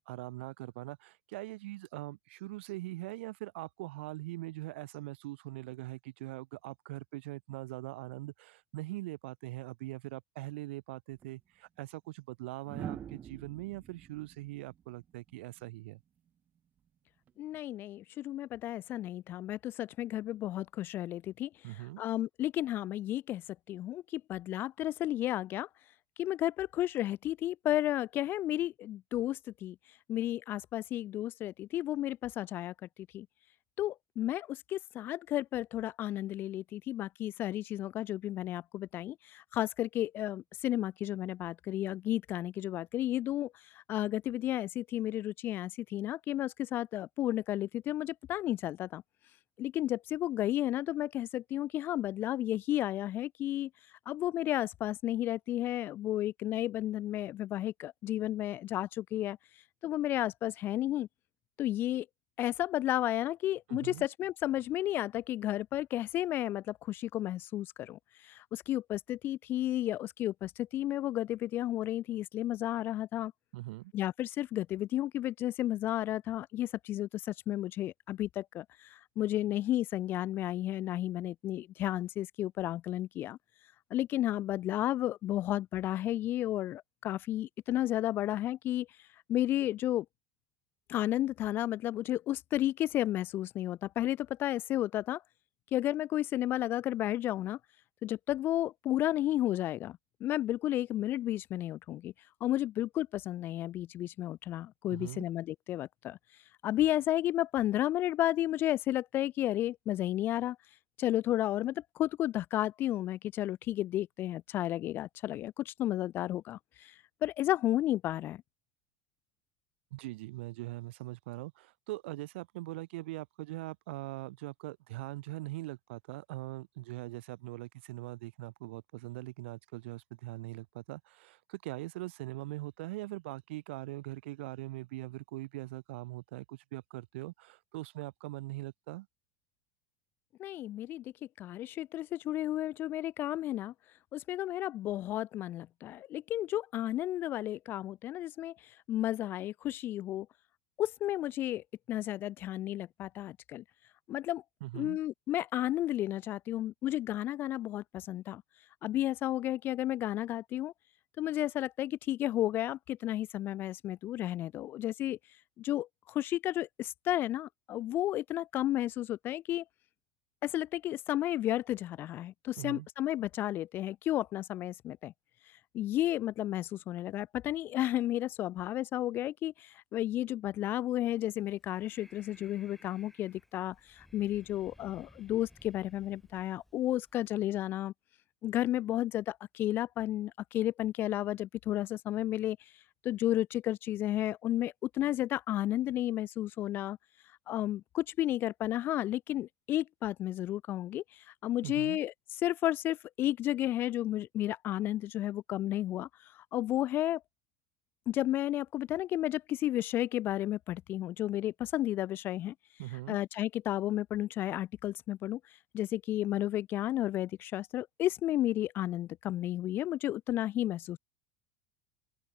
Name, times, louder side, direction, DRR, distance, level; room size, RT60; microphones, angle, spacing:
voice 1, 0.1-16.0 21.6-22.0 63.7-64.1 73.5-73.9 104.9-105.3 119.9-139.1 154.6-155.0 172.6-172.9 201.6-202.0 212.8-213.2, right 19 dB, 80° right, 1.0 m, -42 dB
sound 1, 11.1-11.3 12.6-15.7 17.3-17.6, right 9 dB, 25° right, 0.6 m, -45 dB
voice 2, 17.4-21.5 22.0-23.4 23.7-25.7 26.2-29.8 30.1-32.7 33.1-33.3 33.8-49.0 49.6-53.7 54.1-59.4 59.8-61.1 61.6-62.1 62.4-73.3 73.9-83.4 83.9-88.9 89.3-90.1 90.9-95.2 95.7-97.6 98.0-102.1 102.4-106.2 106.6-110.6 111.0-116.9 117.2-118.4 140.4-141.0 141.4-143.7 144.1-148.5 148.9-150.3 150.8-153.6 154.1-154.4 154.7-158.4 158.8-160.7 161.2-165.2 165.6-169.6 170.4-175.1 175.7-187.9 188.4-192.6 193.0-197.0 197.5-202.1 202.4-206.1 206.3-207.2 208.1-212.5 213.1-215.4 215.7-221.0, left 13 dB, 35° left, 0.4 m, -32 dB
Breathing, 181.3-187.3, left 1 dB, 5° left, 7.2 m, -60 dB
open air
supercardioid pair, 140°, 6 cm